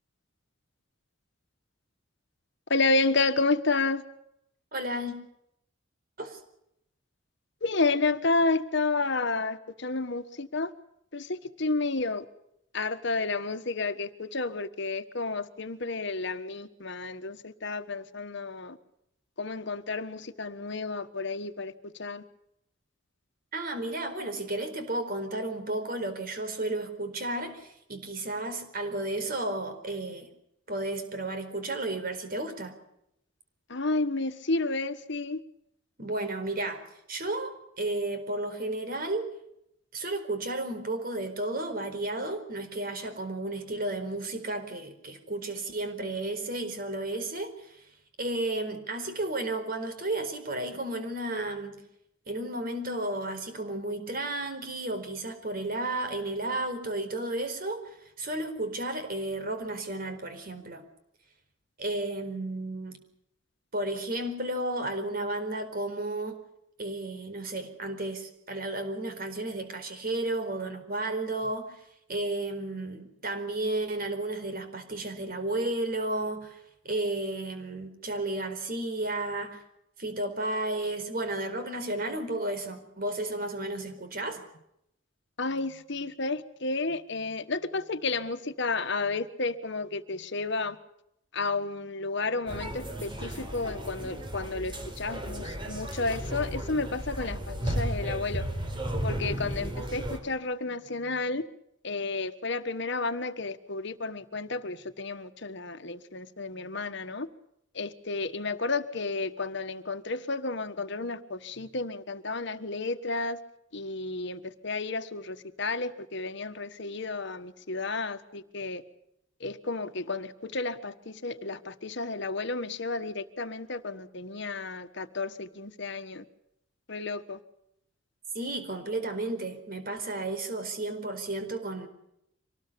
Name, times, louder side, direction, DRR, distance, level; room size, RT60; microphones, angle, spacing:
voice 1, 2.7-4.0 7.6-10.7 11.1-12.2 12.7-18.8 19.4-22.2 33.7-35.4 85.4-90.8 91.3-98.4 99.0-101.5 101.8-107.3 107.7-113.4 113.7-118.8 119.4-126.2 126.9-127.4, left 3 dB, 60° left, 10 dB, 1.4 m, -31 dB
voice 2, 4.7-5.1 6.2-6.4 23.5-30.3 30.7-32.7 36.0-36.8 37.1-39.3 39.9-47.8 48.2-51.8 52.3-60.8 61.8-63.0 63.7-66.4 66.8-71.8 72.1-76.6 76.8-79.6 80.0-84.4 128.3-131.9, right 2 dB, 45° right, 8 dB, 4.5 m, -33 dB
sound 1, 92.5-100.2, right 1 dB, 25° right, 3.9 m, -34 dB
25.0 x 19.5 x 7.0 m, 0.79 s
head